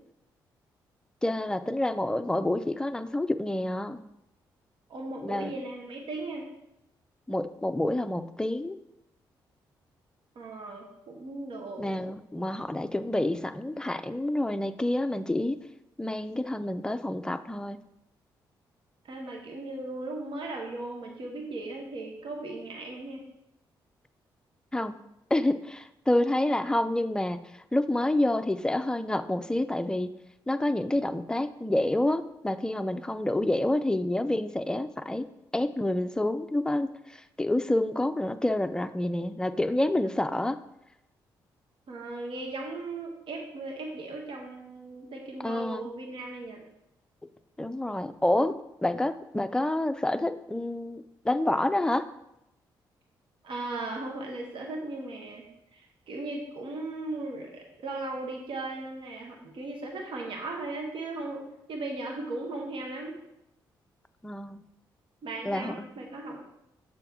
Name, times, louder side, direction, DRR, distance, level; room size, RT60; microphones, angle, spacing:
voice 1, 1.2-4.0 5.2-5.5 7.3-8.8 11.8-15.6 16.0-17.8 24.7-24.9 25.3-27.4 27.7-30.1 30.5-35.3 35.5-40.6 45.4-45.9 47.6-48.5 48.8-52.1 64.2-64.6 65.4-65.9, left 1 dB, 10° left, 10 dB, 0.5 m, -28 dB
voice 2, 4.9-6.5 10.3-11.9 19.0-23.3 41.9-46.6 53.4-55.4 55.7-63.2 65.2-66.4, right 2 dB, 65° right, 0 dB, 1.1 m, -37 dB
6.7 x 5.0 x 3.6 m, 0.85 s
supercardioid pair, 55°, 9 cm